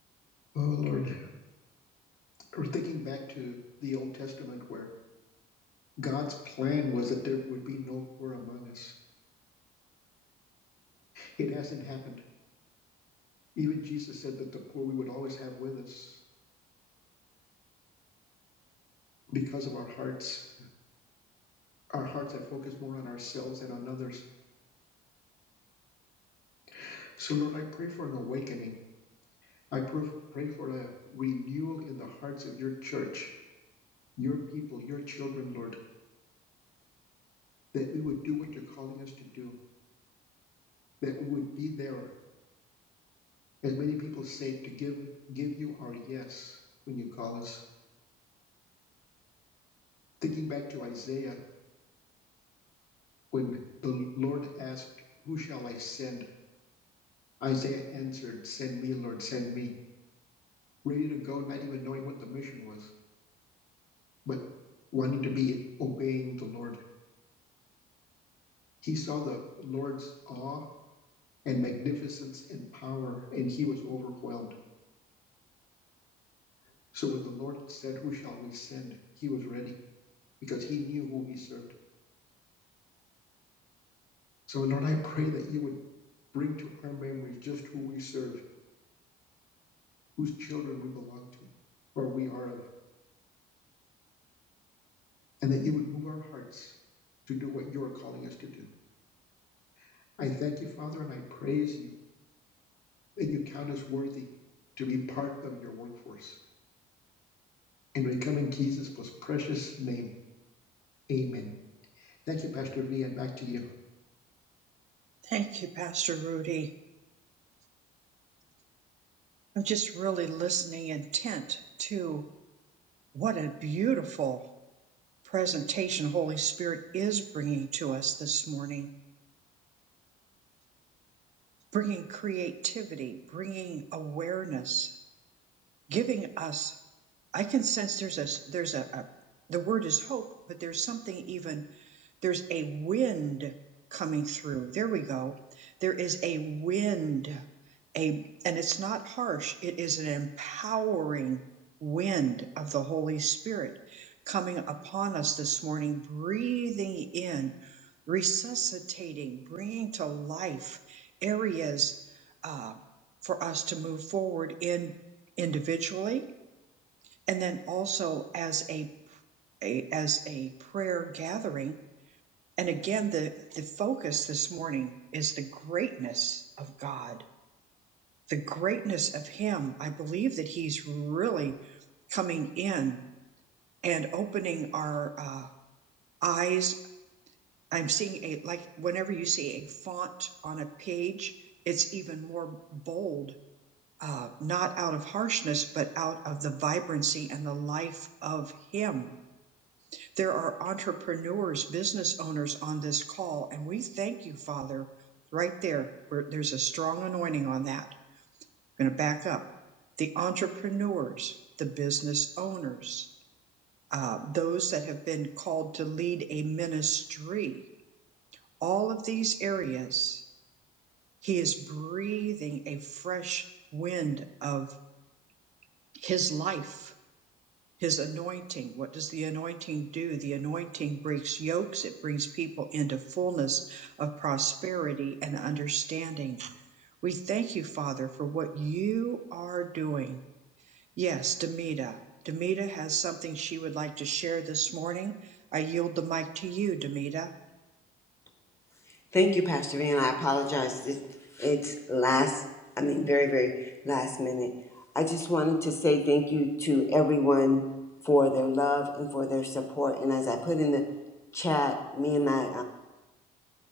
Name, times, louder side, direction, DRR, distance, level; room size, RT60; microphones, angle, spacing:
voice 1, 0.5-1.3 2.5-4.9 6.0-8.9 11.1-12.2 13.6-16.2 19.3-20.7 21.9-24.2 26.7-28.7 29.7-33.3 34.2-35.8 37.7-39.5 41.0-42.1 43.6-46.6 46.9-47.6 50.2-51.4 53.3-54.8 55.2-56.2 57.4-59.7 60.8-62.9 64.3-64.4 64.9-66.8 68.8-70.7 71.4-74.5 76.9-79.7 80.4-81.7 84.5-85.8 86.3-88.4 90.2-91.3 91.9-92.7 95.4-96.7 97.3-98.7 99.8-101.9 103.2-104.3 104.8-106.4 107.9-110.1 111.1-111.5 112.0-113.7, left 5 dB, 65° left, 0 dB, 1.2 m, -35 dB
voice 2, 115.2-116.7 119.6-122.3 123.1-124.4 125.2-128.9 131.7-134.9 135.9-136.8 137.3-139.1 139.5-143.6 143.9-147.5 147.9-151.4 151.8-161.9 162.4-162.8 163.2-165.0 165.4-166.3 167.3-169.2 169.6-171.8 172.6-177.2 178.3-181.8 182.1-183.1 183.8-185.5 186.2-186.8 187.7-191.3 191.7-193.4 194.0-199.2 199.9-204.9 205.3-207.9 208.8-209.4 210.0-213.1 213.9-217.6 218.6-220.2 221.2-223.4 223.7-224.8 225.9-226.9 227.8-236.6 237.0-240.2 241.0-242.0 242.2-247.3, right 8 dB, 45° right, 11 dB, 0.4 m, -32 dB
voice 3, 249.1-251.0 251.4-252.4 252.8-254.5 254.9-257.6 258.0-260.8 261.3-262.6, left 1 dB, 15° left, 6 dB, 0.7 m, -26 dB
7.1 x 4.5 x 4.0 m, 1.1 s
cardioid pair, 110°, 17 cm